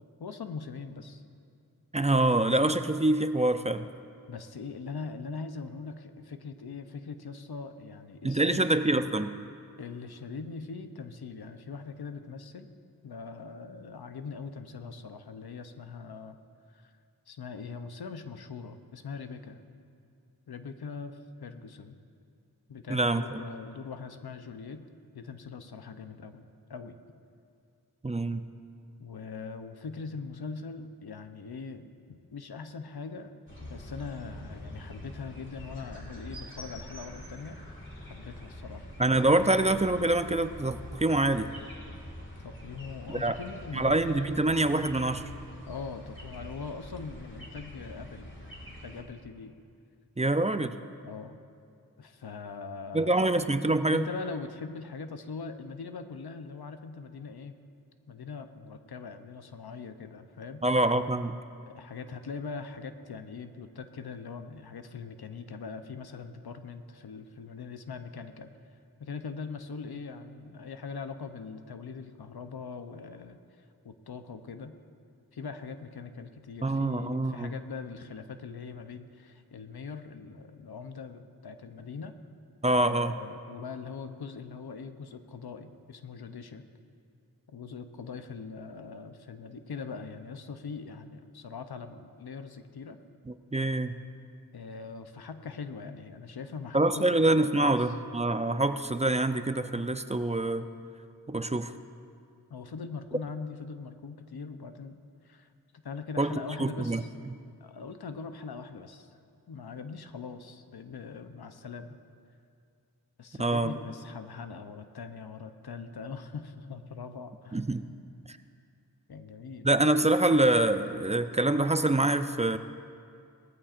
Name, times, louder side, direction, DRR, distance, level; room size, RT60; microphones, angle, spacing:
voice 1, 0.2-1.2 4.3-8.7 9.8-12.7 13.0-16.4 16.7-17.0 17.3-19.6 20.5-22.0 22.7-24.8 25.1-27.0 29.0-37.6 38.0-38.9 42.4-44.0 45.7-48.3 48.8-49.5 51.0-51.4 52.0-53.1 53.9-57.6 58.1-60.6 61.6-68.5 69.0-74.7 75.3-82.1 82.7-86.6 87.5-93.0 94.5-97.1 97.5-97.9 102.5-107.1 107.6-109.2 109.5-112.0 113.2-117.6 119.1-119.7, left 5 dB, 90° left, 8 dB, 0.7 m, -41 dB
voice 2, 1.9-3.9 8.2-9.3 22.9-23.2 28.0-28.4 39.0-41.5 43.1-43.3 43.7-45.3 50.2-50.8 52.9-54.1 60.6-61.4 76.6-77.5 82.6-83.1 93.5-94.0 96.7-100.7 101.3-101.7 106.2-106.3 106.6-107.0 113.4-113.7 117.5-117.9 118.3-118.4 119.6-122.6, right 2 dB, 20° right, 10 dB, 0.4 m, -25 dB
sound 1, 33.5-49.0, left 1 dB, 30° left, 2.0 m, -45 dB
18.5 x 14.5 x 2.5 m, 2.4 s
wide cardioid pair, 50°, 37 cm